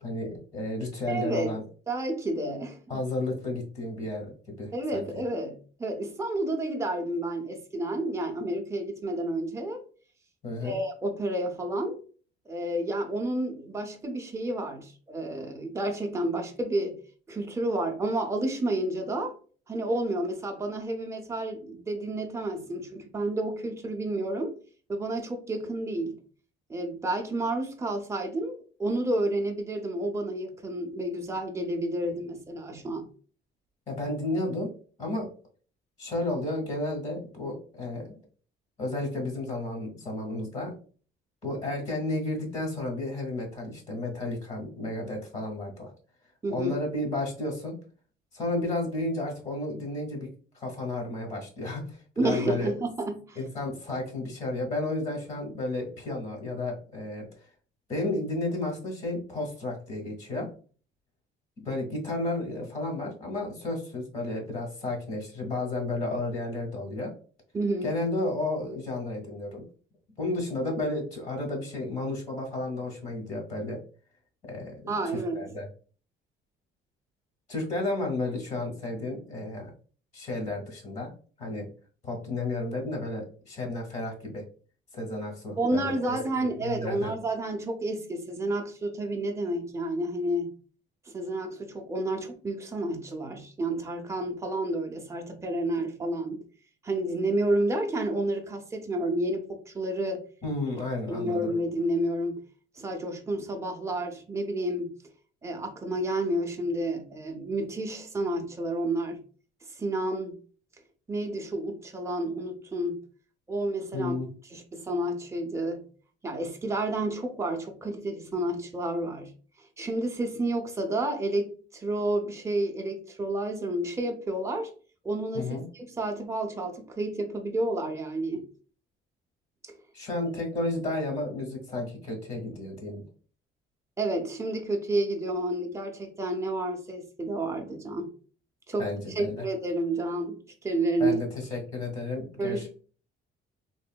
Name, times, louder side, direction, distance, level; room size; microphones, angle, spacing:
voice 1, 0.0-1.6 2.9-4.3 4.6-5.0 10.4-10.7 33.9-34.7 35.0-35.3 36.0-38.2 38.8-40.8 41.4-45.9 46.5-47.7 48.3-52.7 53.3-57.2 57.9-60.5 61.6-67.1 67.8-69.6 70.2-73.8 74.4-75.7 77.5-79.7 80.1-81.1 81.4-81.7 82.0-84.4 84.9-87.1 100.4-101.5 113.9-114.3 125.3-125.6 129.9-133.0 138.8-139.4 141.0-142.7, left 2 dB, 35° left, 1.5 m, -32 dB
voice 2, 1.1-1.5 1.9-2.8 4.7-9.8 10.6-12.0 12.5-16.9 17.3-19.3 19.7-24.5 24.9-26.2 26.7-33.1 46.4-46.8 52.2-53.4 67.5-67.9 74.9-75.5 85.6-90.5 91.1-96.4 96.8-100.2 101.1-102.4 102.8-104.9 105.4-109.2 109.8-110.4 111.1-113.0 113.5-115.8 116.2-119.3 119.8-124.7 125.0-128.5 134.0-138.1 138.7-138.9 139.1-141.2 142.4-142.7, right 1 dB, 15° right, 0.6 m, -30 dB
3.7 x 2.6 x 2.2 m
cardioid pair, 135°, 21 cm